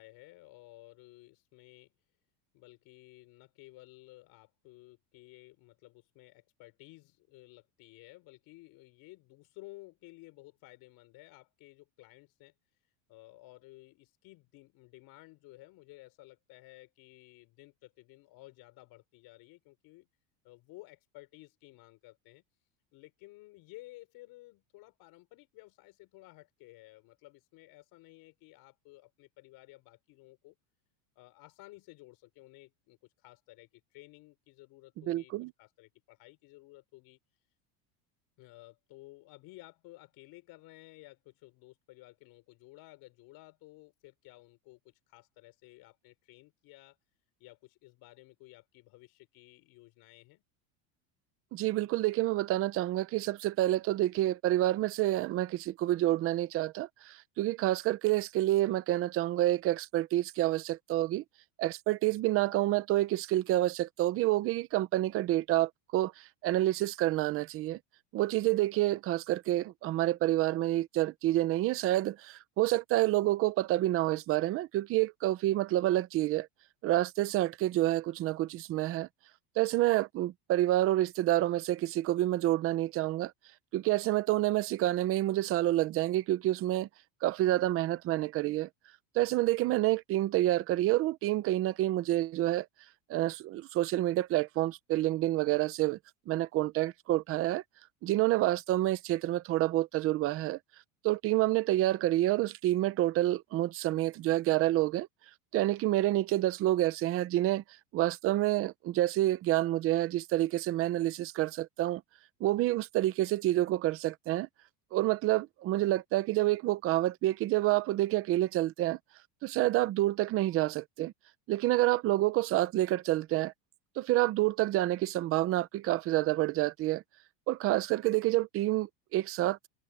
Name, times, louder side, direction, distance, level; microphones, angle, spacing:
voice 1, 0.0-1.9 2.5-12.5 13.1-20.1 20.4-22.4 22.9-30.6 31.2-35.3 35.6-37.2 38.4-47.0 47.4-50.4, left 20 dB, 45° left, 5.9 m, -55 dB
voice 2, 35.1-35.5 51.5-61.2 61.6-67.8 68.1-76.5 76.8-79.1 79.6-83.3 83.7-86.9 87.2-88.7 89.1-92.7 93.1-96.0 96.3-97.6 98.0-100.6 101.0-105.1 105.5-107.6 107.9-112.0 112.4-114.5 114.9-119.0 119.4-121.1 121.5-123.5 124.0-127.0 127.5-129.6, right 15 dB, 30° right, 0.7 m, -28 dB
cardioid pair, 165°, 48 cm